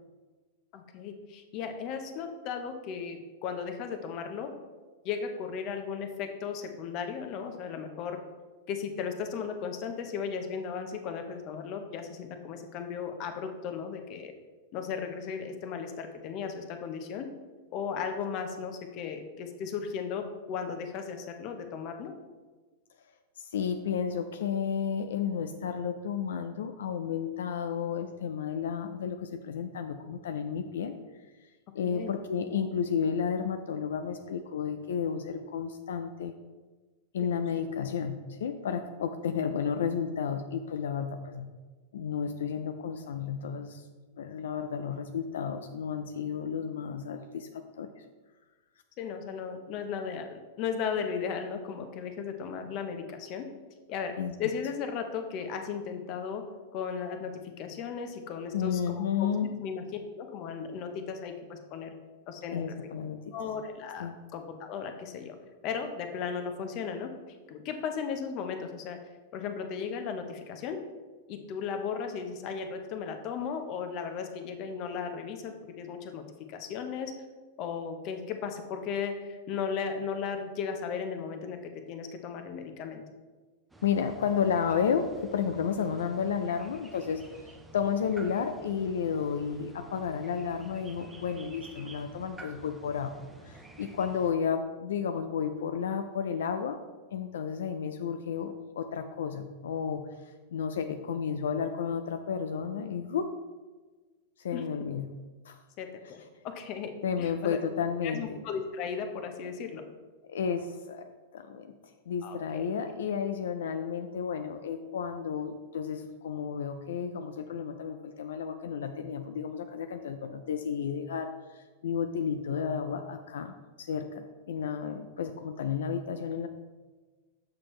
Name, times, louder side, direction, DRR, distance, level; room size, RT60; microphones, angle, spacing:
voice 1, 0.7-4.5 5.0-8.2 8.7-14.3 14.7-17.3 17.7-22.1 31.8-32.2 37.2-37.3 49.0-53.5 53.9-54.1 54.4-56.4 56.7-59.3 59.6-59.8 60.2-61.9 62.3-62.6 63.3-65.3 65.6-69.0 69.3-70.8 71.3-76.2 76.5-77.1 77.6-81.6 81.9-83.0 104.5-104.6 105.8-106.9 107.2-107.6 108.0-109.8 112.2-112.7, left 6 dB, 45° left, 6 dB, 0.8 m, -36 dB
voice 2, 23.4-30.9 31.7-36.3 37.1-41.5 41.9-43.8 44.2-48.0 54.2-54.3 58.5-59.5 62.5-63.3 64.0-64.2 83.8-87.2 87.7-93.1 93.5-96.8 97.1-100.1 100.5-103.3 104.4-105.1 105.5-105.6 107.0-108.4 110.3-111.7 112.1-123.5 123.8-126.5, left 7 dB, 85° left, 7 dB, 0.4 m, -32 dB
sound 1, 83.7-94.3, right 2 dB, 10° right, 0.6 m, -51 dB
6.2 x 6.1 x 3.2 m, 1.3 s
hypercardioid pair, 130°, 0 cm